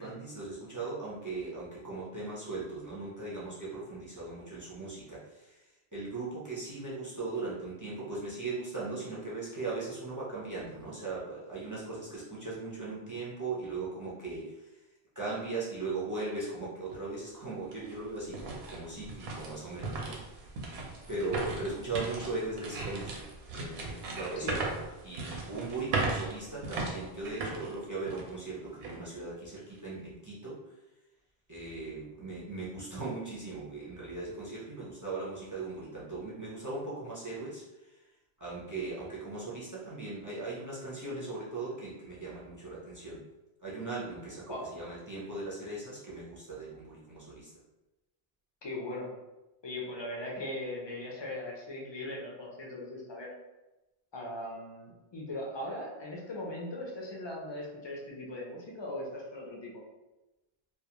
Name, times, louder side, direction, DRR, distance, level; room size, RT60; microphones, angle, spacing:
voice 1, 0.0-14.8 15.2-20.2 21.1-23.3 23.5-30.6 31.5-38.0 38.4-43.2 43.6-47.5, right 3 dB, 25° right, -7 dB, 0.4 m, -38 dB
sound 1, 16.9-17.0 17.5-28.4 28.8-28.9 29.5-29.9, right 3 dB, 75° right, 0.8 m, -37 dB
voice 2, 48.6-49.1 49.6-53.3 54.1-59.8, left 1 dB, 40° left, -2 dB, 0.4 m, -39 dB
2.3 x 2.3 x 2.8 m, 1.0 s
omnidirectional pair, 1.1 m